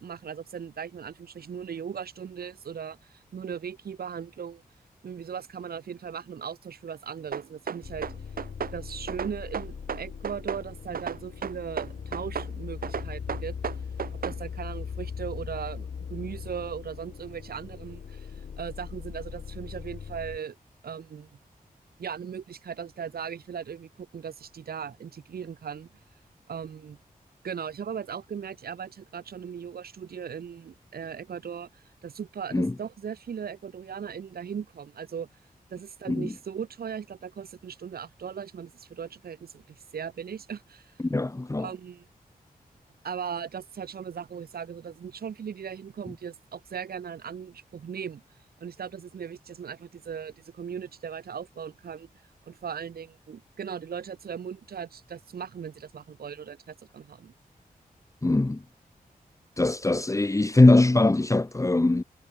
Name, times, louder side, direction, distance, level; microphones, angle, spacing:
voice 1, 0.0-4.6 5.0-8.1 8.7-13.6 14.2-18.3 18.6-20.6 20.8-21.3 22.0-25.9 26.5-27.0 27.4-35.3 35.7-40.9 41.6-42.0 43.0-48.2 48.6-52.1 52.5-57.3, right 7 dB, 90° right, 1.8 m, -38 dB
sound 1, 7.3-8.8 9.1-10.6 10.9-12.5 12.8-14.4, right 7 dB, 75° right, 1.0 m, -33 dB
sound 2, 7.8-20.4, left 6 dB, 75° left, 2.9 m, -39 dB
voice 2, 41.0-41.7 58.2-58.6 59.6-62.0, left 2 dB, 20° left, 1.7 m, -21 dB
wide cardioid pair, 95°, 15 cm